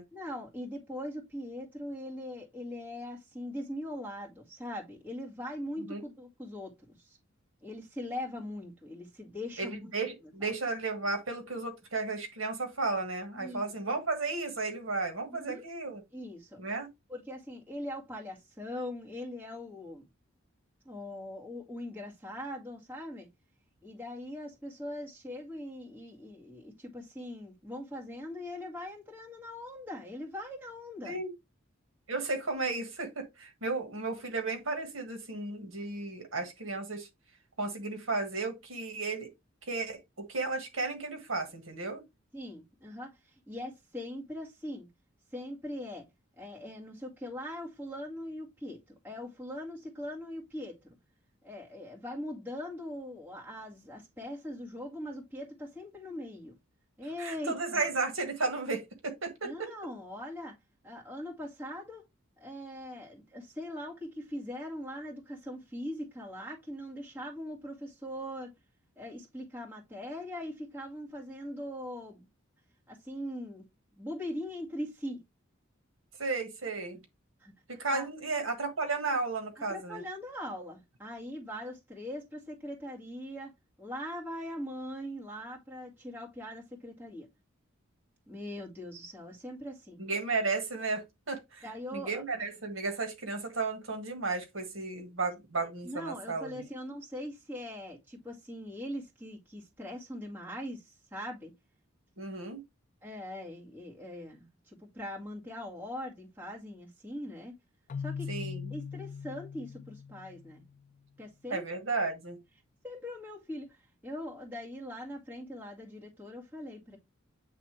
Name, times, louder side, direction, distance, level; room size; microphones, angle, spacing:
voice 1, 0.1-7.2 7.6-9.9 10.4-10.5 13.3-13.7 15.3-15.6 16.1-16.6 17.1-20.1 20.8-23.3 23.8-31.2 42.3-44.9 45.3-46.1 46.4-51.0 51.4-56.5 57.0-57.8 59.4-60.6 60.8-62.0 62.4-68.5 69.0-72.3 72.9-73.6 74.0-75.2 77.4-78.1 79.7-83.5 83.8-87.3 88.3-90.0 91.6-92.2 95.6-101.5 103.0-107.6 108.0-108.3 108.7-110.6 111.2-111.6 112.8-113.8 114.0-117.0, left 1 dB, 10° right, 2.2 m, -41 dB
voice 2, 9.6-16.0 16.6-16.9 31.1-31.3 32.1-37.1 37.6-39.3 39.7-42.0 57.2-59.7 76.2-77.0 77.7-80.0 90.0-91.6 91.9-96.6 102.2-102.6 108.3-108.7 111.5-112.4, right 3 dB, 75° right, 1.6 m, -34 dB
Keyboard (musical), 107.9-110.8, left 6 dB, 35° left, 0.3 m, -40 dB
9.3 x 3.3 x 3.1 m
head